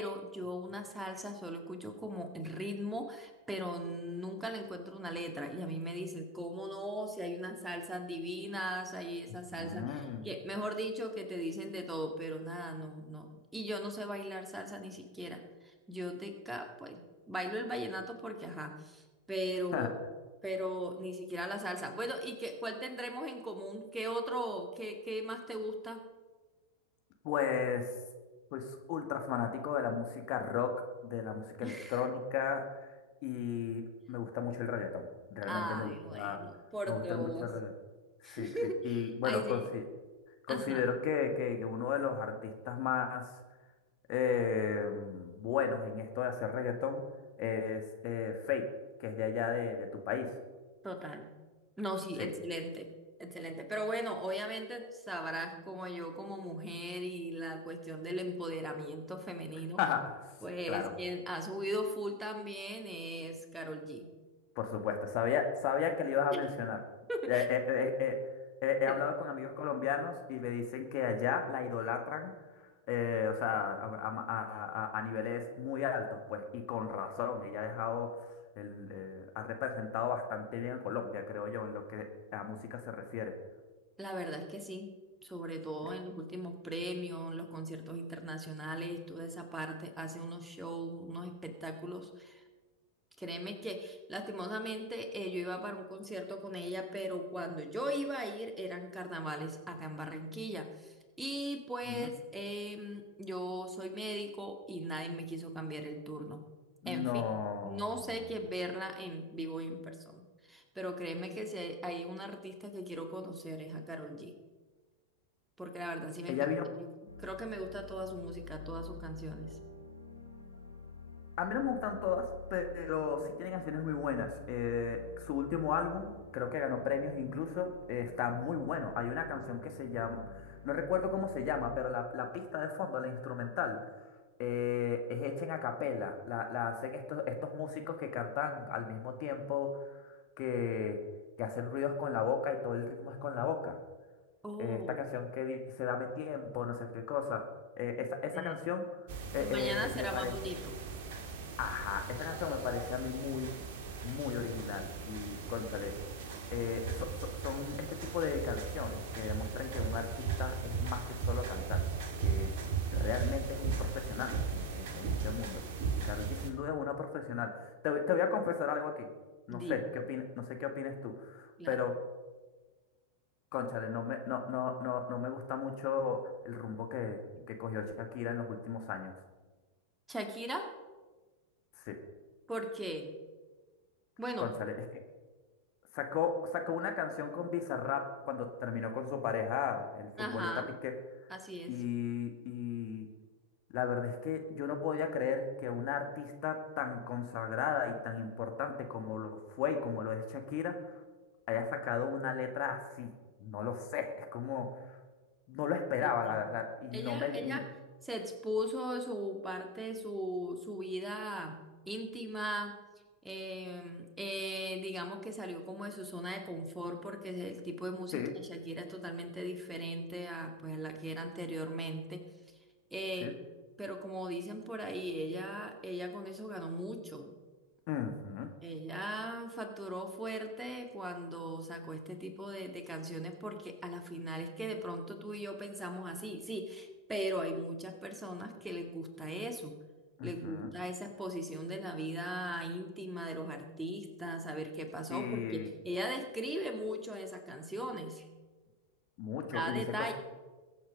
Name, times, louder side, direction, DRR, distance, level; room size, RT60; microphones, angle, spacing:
voice 1, 0.0-19.9 20.4-26.0 31.6-32.0 35.5-37.5 38.2-39.7 40.5-40.9 50.8-51.3 51.8-52.9 53.2-59.8 60.4-64.1 66.3-66.5 67.1-67.5 68.9-69.0 84.0-84.9 85.2-92.4 93.2-106.4 106.9-107.2 107.6-110.2 110.5-114.3 115.6-116.9 117.2-119.6 144.4-145.1 148.3-148.5 149.4-150.8 169.5-169.9 171.6-171.8 177.3-177.4 180.1-180.7 182.5-183.1 184.2-184.5 190.2-190.7 191.3-191.8 206.0-206.4 206.9-207.6 208.0-211.6 211.9-212.8 213.2-222.3 222.9-223.3 223.8-227.3 228.6-239.8 240.2-248.2 249.5-250.1, equal, 5° right, 5 dB, 1.9 m, -39 dB
voice 2, 9.6-10.2 19.7-19.9 27.2-27.8 28.5-30.7 31.0-32.9 33.2-33.8 34.1-36.4 36.9-37.7 38.2-38.5 38.8-39.8 40.5-43.3 44.1-47.0 47.4-48.6 49.0-50.3 52.2-52.3 59.8-60.1 60.7-60.9 64.6-66.8 67.3-68.2 68.6-72.3 72.9-78.1 78.6-82.1 82.3-83.3 101.9-102.1 106.8-107.9 116.3-116.7 121.4-133.8 134.4-139.7 140.0-141.0 141.4-143.8 144.6-147.4 147.8-148.9 149.3-150.3 151.6-153.5 154.0-155.9 156.5-161.8 162.2-162.5 162.9-165.6 166.0-169.1 169.5-171.9 173.5-177.2 177.5-179.1 181.9-182.0 184.4-184.7 185.9-190.5 190.8-190.9 191.7-193.1 193.7-200.7 201.5-203.1 203.4-205.0 205.5-207.6 218.1-218.3 223.2-223.3 227.9-228.5 240.2-240.7 245.1-245.7 249.2-250.1, left 7 dB, 45° left, 5 dB, 1.9 m, -35 dB
sound 1, 117.1-131.8, left 3 dB, 90° right, 2.3 m, -49 dB
sound 2, 149.1-166.5, right 5 dB, 50° right, 2.0 m, -37 dB
22.0 x 8.6 x 5.2 m, 1.3 s
figure-of-eight pair, 90°, 0 cm